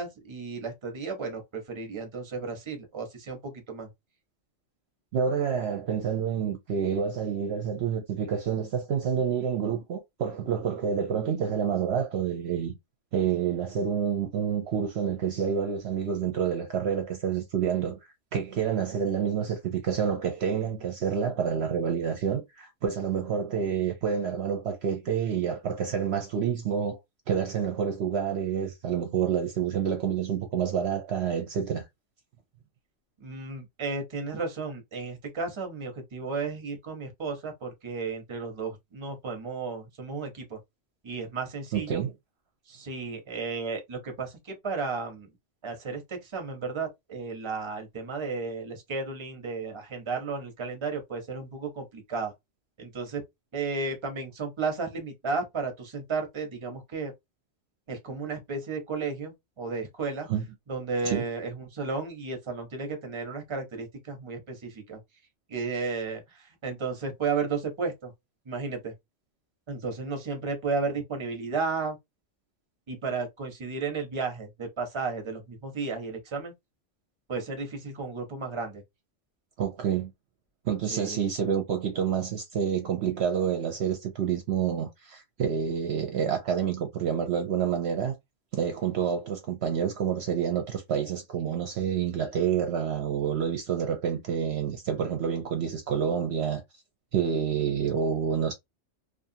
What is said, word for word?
y la estadía, bueno, preferiría entonces Brasil, o así sea un poquito más. Y ahora pensando en que vas a ir a hacer tu certificación, ¿estás pensando en ir en grupo? Por ejemplo, porque de pronto te sale más barato el, el- el hacer un, un curso en el que si hay varios amigos dentro de la carrera que estás estudiando que quieran hacer la misma certificación o que tengan que hacerla para la revalidación, pues a lo mejor te pueden armar un paquete y aparte hacer más turismo, quedarse en mejores lugares, a lo mejor la distribución de la comida es un poco más barata, etcétera. Mm, eh, tienes razón. En este caso, mi objetivo es ir con mi esposa porque entre los dos nos podemos, somos un equipo y es más Ok. sencillo. Sí, eh, lo que pasa es que para mm, hacer este examen, ¿verdad? Eh, la, el tema del scheduling, de agendarlo en el calendario puede ser un poco complicado. Entonces, eh, también son plazas limitadas para tú sentarte, digamos que es como una especie de colegio o de escuela, Ujú. Sí. donde es un salón y el salón tiene que tener unas características muy específicas. Eh, entonces puede haber doce puestos, imagínate. Entonces no siempre puede haber disponibilidad y para coincidir en el viaje, del pasaje, de los mismos días y el examen, puede ser difícil con un grupo más grande. Ok. Entonces sí Sí, se ve un poquito más este complicado el hacer este turismo eh, eh, académico, por llamarlo de alguna manera, eh, junto a otros compañeros como lo serían otros países como, no sé, Inglaterra, o lo he visto de repente en este, por ejemplo, bien con dices Colombia, eh, o no sé,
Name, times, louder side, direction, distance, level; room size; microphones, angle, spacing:
voice 1, 0.0-3.9 33.2-40.6 41.0-42.0 42.7-45.3 45.6-52.3 52.8-53.2 53.5-57.1 57.9-60.3 60.7-65.0 65.5-68.1 68.5-68.9 69.7-72.0 72.9-76.5 77.3-78.8 80.9-81.3, right 4 dB, 30° right, 0.8 m, -33 dB
voice 2, 5.1-12.8 13.1-18.0 18.3-27.0 27.3-31.8 41.7-42.1 60.3-60.4 61.0-61.2 79.6-80.1 80.7-88.1 88.5-96.6 97.1-98.5, right 7 dB, 65° right, 0.8 m, -28 dB
2.5 x 2.4 x 2.7 m
omnidirectional pair, 1.3 m